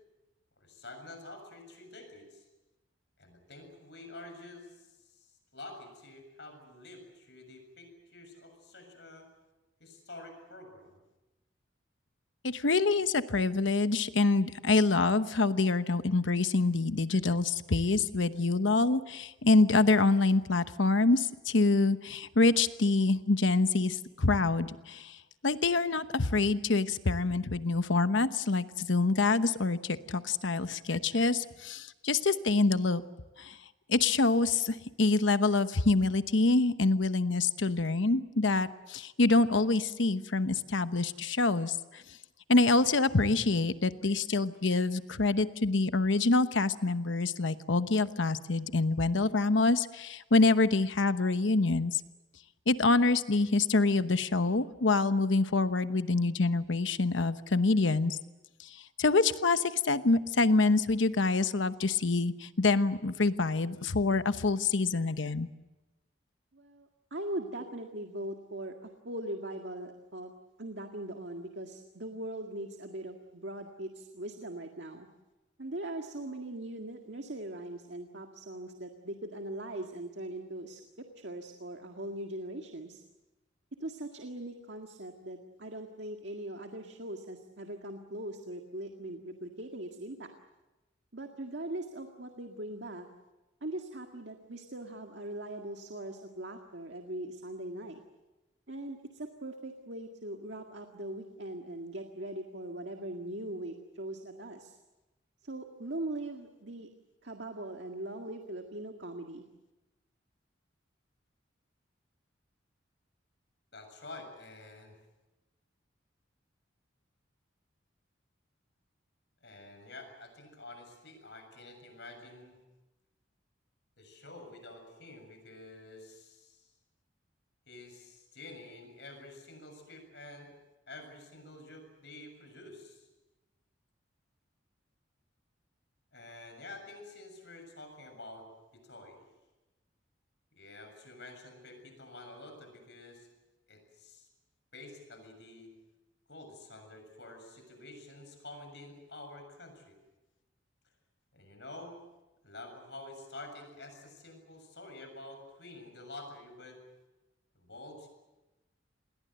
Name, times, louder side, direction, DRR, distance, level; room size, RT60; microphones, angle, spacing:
voice 1, 0.6-2.5 3.2-9.3 9.8-11.0 113.7-114.9 119.4-122.6 124.0-126.7 127.7-130.5 130.9-133.1 136.1-138.5 138.7-139.3 140.6-143.3 143.7-144.3 144.7-145.7 146.3-150.0 151.3-152.0 152.4-156.8 157.6-158.1, left 2 dB, 65° left, 5 dB, 7.1 m, -49 dB
voice 2, 12.4-25.2 25.4-33.0 33.4-33.6 33.9-42.0 42.5-52.0 52.7-58.2 59.0-65.5, left 3 dB, 80° left, 11 dB, 1.0 m, -26 dB
voice 3, 66.5-70.3 70.6-75.1 75.6-83.0 83.8-90.3 91.1-93.1 93.6-98.0 98.7-104.8 105.4-106.9 107.2-109.4, right 1 dB, 65° right, 4 dB, 1.9 m, -40 dB
28.0 x 21.0 x 7.8 m, 1.1 s
head